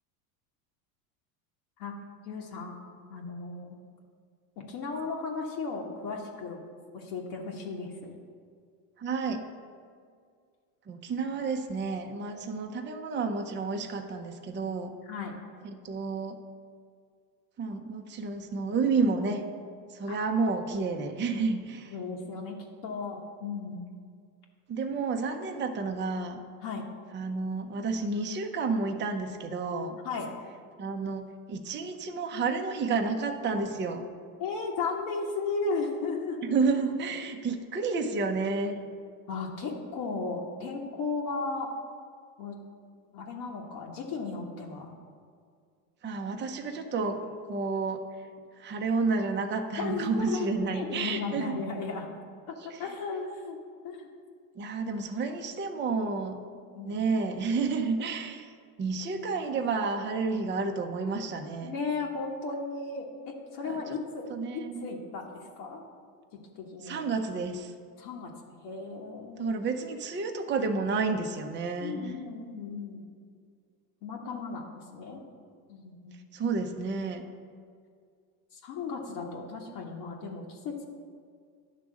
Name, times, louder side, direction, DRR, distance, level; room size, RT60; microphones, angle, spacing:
voice 1, 2.2-2.8 3.1-3.8 4.6-6.6 6.9-8.1 15.0-15.3 20.1-20.2 21.9-22.6 22.8-23.8 26.6-26.9 30.0-30.3 34.4-36.5 39.3-41.7 42.4-42.6 43.1-44.9 49.8-52.1 52.5-53.6 53.8-54.1 56.5-57.0 61.6-64.2 64.5-65.8 66.6-67.0 68.0-69.6 71.8-73.0 74.0-75.2 75.7-76.1 78.5-80.8, left 4 dB, 65° left, -1 dB, 1.2 m, -35 dB
voice 2, 9.0-9.4 10.9-14.9 15.7-16.4 17.6-19.4 19.9-21.9 24.7-26.4 27.1-30.0 30.8-34.0 36.4-38.9 46.0-48.0 48.6-51.6 54.6-56.4 56.8-58.5 58.8-61.7 63.7-64.0 64.3-64.9 66.8-67.7 69.4-72.1 76.3-77.2, right 4 dB, 25° right, 4 dB, 0.7 m, -30 dB
10.5 x 3.5 x 6.2 m, 2.1 s
supercardioid pair, 100°, 44 cm